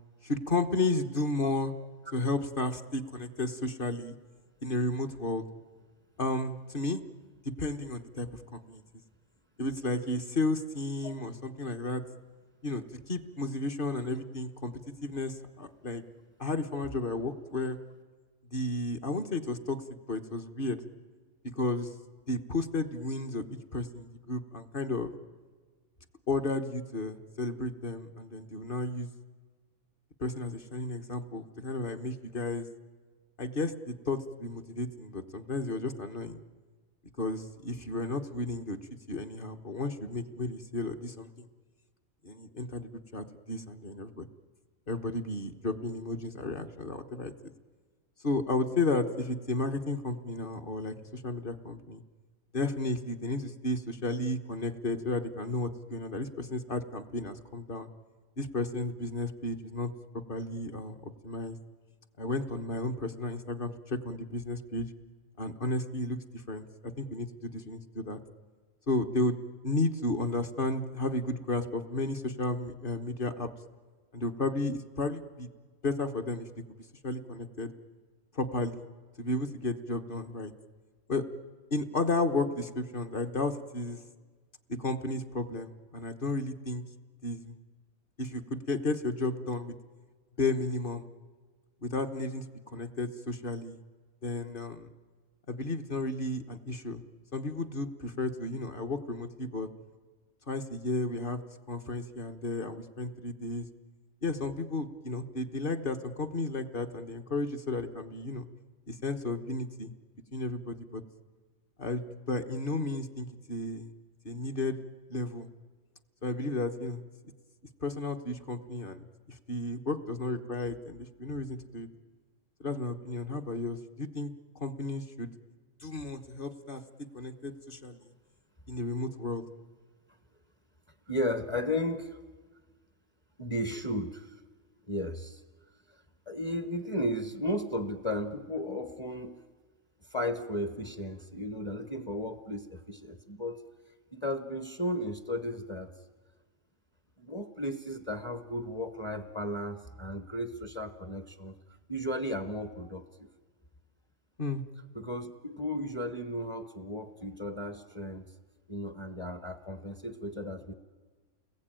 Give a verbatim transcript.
Should companies do more to help staff stay connected socially in a remote world? Um, to me, depending on the type of company it is. If it's like a sales team or something like that, you know, to keep motivation and everything, competitiveness. uh, Like I had a former job I worked where the I won't say it was toxic, but it was weird because they posted the wins of each person in the group and kind of ordered you to celebrate them, and then they will now use the person as a shining example to kind of like make you guys. I guess they thought to be motivating, but sometimes they were just annoying because if you were not winning, they'll treat you anyhow. But once you make made a sale or do something, then you enter the group chat with this, and then everybody everybody be dropping emojis and reactions and whatever it is. So I would say that if it's a marketing company now or like a social media company, definitely they need to stay socially connected so that they can know what is going on. That this person's ad campaign has come down. This person's business page is not properly um, optimized. I went on my own personal Instagram to check on the business page, and honestly, it looks different. I think we need to do this, we need to do that. So they would need to understand, have a good grasp of many social me- uh, media apps, and they would probably it probably be better for them if they could be socially connected properly to be able to get the job done right. But in other work descriptions, I doubt it is the company's problem, and I don't really think this. If you could get, get your job done with bare minimum without needing to be connected socially, then um, I believe it's not really an issue. Some people do prefer to, you know, I work remotely, but twice a year we have this conference here and there, and we spend three days. Yeah, some people, you know, they, they like that. Some companies like that, and they encourage it so that it can be, you know, a sense of unity between everybody. But I, by in no means think it's a, it's a needed level. So I believe that you know it's, it's, it's personal to each company, and if the work does not require it, then there should be no reason to do it. So that's my opinion. How about yours? Do you think companies should do more to help staff stay connected socially in a remote world? Yes, I think they should. Yes. Eh, The thing is, most of the time, people often fight for efficiency. You know, they're looking for workplace efficiency. But it has been shown in studies that workplaces that have good work life balance and great social connections usually are more productive Hmm. because people usually know how to work to each other's strengths, you know, and they are, are compensate for each other's weaknesses.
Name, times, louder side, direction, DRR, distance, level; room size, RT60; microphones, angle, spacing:
voice 1, 0.2-1.7 2.1-4.2 4.6-5.4 6.2-7.0 7.6-8.8 9.6-12.0 12.6-14.7 15.0-16.0 16.4-17.8 18.5-19.8 20.1-20.8 21.5-21.9 22.3-25.1 26.3-29.1 30.2-32.7 33.4-36.4 37.2-38.8 39.1-41.5 42.2-44.3 44.9-47.5 48.2-52.0 52.5-57.9 58.4-59.9 60.3-61.6 62.2-64.9 65.4-66.2 66.5-66.6 67.0-68.2 68.9-69.4 69.6-73.5 74.1-75.5 75.8-76.5 77.0-77.7 78.3-78.8 79.2-80.5 81.1-81.2 81.7-84.0 84.8-86.8 87.2-87.6 88.2-89.7 90.4-91.1 91.8-92.4 92.7-93.8 94.2-94.9 95.5-97.0 97.3-99.7 100.5-101.4 101.7-103.7 104.2-108.5 108.9-109.9 110.3-111.0 111.8-113.9 114.2-114.8 115.1-115.5 116.2-117.0 117.8-119.1 119.5-121.9 122.6-124.3 124.6-125.3 125.8-126.8 127.1-128.0 128.7-129.4 154.4-154.6, left 2 dB, 45° left, 6 dB, 1.4 m, -33 dB
voice 2, 131.1-132.2 133.4-134.4 134.9-135.4 136.3-139.4 140.1-143.6 144.1-145.9 147.2-151.6 151.9-153.3 154.9-158.3 158.7-160.7, left 1 dB, 25° left, 8 dB, 1.0 m, -34 dB
30.0 x 21.0 x 9.1 m, 1.5 s
omnidirectional pair, 1.4 m